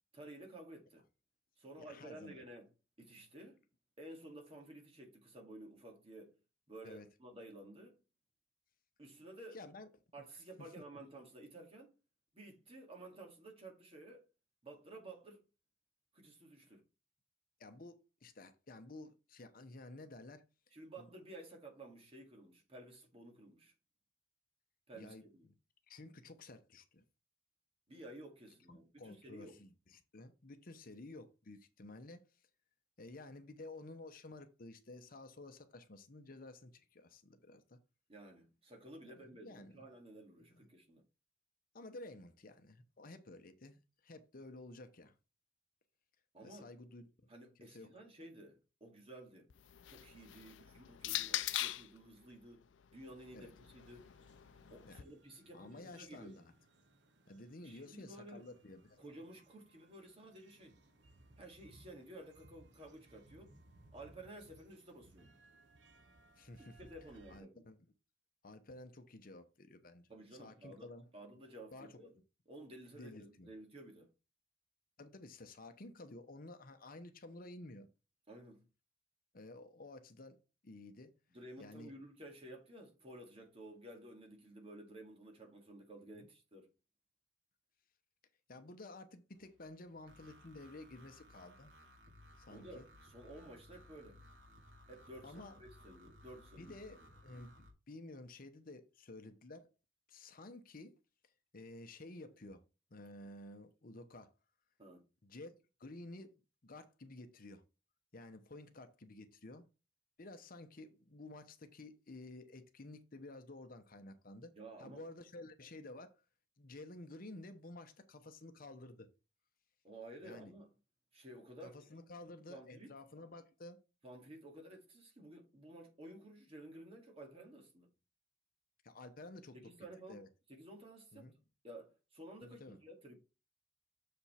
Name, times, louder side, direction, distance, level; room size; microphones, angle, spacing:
voice 1, 0.1-1.0 1.6-2.7 3.0-3.6 4.0-6.4 6.7-8.0 9.0-9.6 10.1-12.0 12.3-14.2 14.6-15.5 16.1-16.9 20.7-23.7 24.9-25.4 27.9-29.6 38.1-41.0 46.3-46.7 47.3-49.5 49.8-52.6 52.9-54.1 54.7-56.4 57.6-58.5 59.0-60.8 61.4-63.5 63.9-65.4 66.6-67.7 70.1-72.1 72.5-74.1 78.3-78.7 81.3-86.7 92.5-94.2 94.9-97.0 104.8-105.1 114.6-115.0 119.8-120.7 121.1-121.8 122.5-122.9 124.0-127.9 129.5-131.3 131.6-133.2, right 1 dB, 30° right, 2.0 m, -53 dB
voice 2, 1.8-2.4 6.8-7.1 9.5-9.9 17.6-21.1 24.9-25.5 25.9-27.0 28.7-32.2 33.0-37.8 39.0-39.8 40.5-40.7 41.7-45.1 46.4-47.0 47.6-47.9 53.3-53.5 54.8-55.0 55.5-56.5 57.3-59.0 66.4-66.8 67.3-67.8 68.4-71.0 71.7-72.0 72.9-73.5 75.0-77.9 79.3-80.4 80.6-81.1 81.6-81.9 86.2-86.3 88.5-91.7 92.4-92.9 95.2-95.5 96.3-99.7 100.1-100.9 101.5-102.6 102.9-104.3 105.2-105.5 105.8-106.3 106.6-107.6 108.1-109.6 110.2-114.5 114.8-116.2 116.6-119.1 120.2-120.5 121.6-123.8 128.8-129.6 130.1-130.3 131.1-131.3 132.4-132.8, left 2 dB, 50° left, 0.9 m, -52 dB
sound 1, 49.5-52.0 52.9-55.0, left 14 dB, 80° left, 0.5 m, -42 dB
sound 2, 53.8-67.4, right 2 dB, 65° right, 1.1 m, -65 dB
sound 3, 89.3-97.7, left 1 dB, 85° right, 2.8 m, -60 dB
6.9 x 5.2 x 4.3 m
head